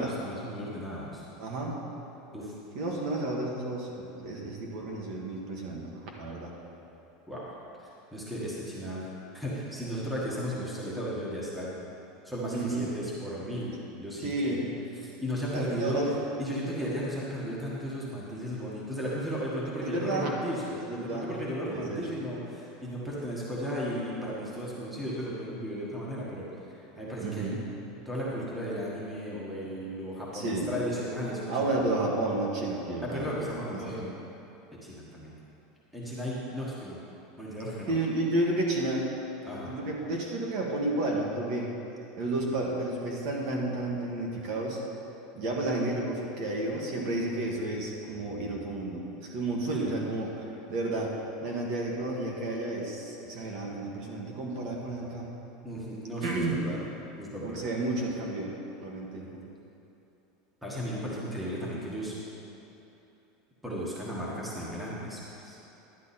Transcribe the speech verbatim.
Son muy ordenados. Ajá. Uf. Sí, no, son demasiados, demasiados, ese, ese tipo de organización es muy impresionante, la verdad. Wow. No es que este China, si nosotros aquí estamos industrializados, debería estar, son más eficientes por mil. Yo sí. sí. Y no se han perdido, y yo siento que ya no se han perdido tanto esos matices bonitos de la cultura, de pronto porque yo lo romantizo, porque yo lo romantizo y no, y no pertenezco allá y para mí es todo desconocido, yo lo puedo vivir de otra manera, pero a mí me parece que toda la cultura del anime o el lo japonés sí. tradicional es ah, bueno, de Japón, no China. Ah, perdón, que estamos hablando de China también. En China hay, no, es bueno, yo creo que China, ah. de hecho creo que Japón igual, porque los dos países están tan, tan unificados. Ya pues la gente que ha ido siempre dice que eso es como ir a un, es como un sueño, o sea, como de verdad la cantidad de tecnología que hay allá es exageradamente impresionante comparada con acá. Mm, no, sí, es verdad, es verdad. Se ve mucho el cambio, realmente. A veces a mí me parece increíble también que ellos produzcan a marcas tan grandes.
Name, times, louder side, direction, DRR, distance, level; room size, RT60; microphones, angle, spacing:
voice 1, 0.0-1.3 2.3-2.5 7.3-7.5 7.8-9.0 9.3-11.8 12.2-14.6 15.0-26.5 26.8-27.5 28.0-31.6 33.0-34.0 34.8-35.3 35.9-37.0 37.4-37.9 39.4-39.7 49.7-49.9 55.6-56.8 57.1-57.6 59.1-59.4 60.6-62.1 63.6-65.6, equal, 5° right, -7 dB, 1.5 m, -35 dB
voice 2, 1.4-1.8 2.8-6.5 12.5-12.9 14.2-14.6 15.5-16.1 19.8-20.3 20.7-21.3 21.7-22.1 27.2-27.6 30.3-30.7 31.5-34.1 37.9-39.1 39.7-41.7 42.2-44.8 45.4-51.1 51.4-55.3 56.2-56.6 57.4-58.5 58.8-59.2, right 2 dB, 50° right, -2 dB, 1.7 m, -31 dB
11.5 x 9.4 x 4.2 m, 3.0 s
supercardioid pair, 170°, 0 cm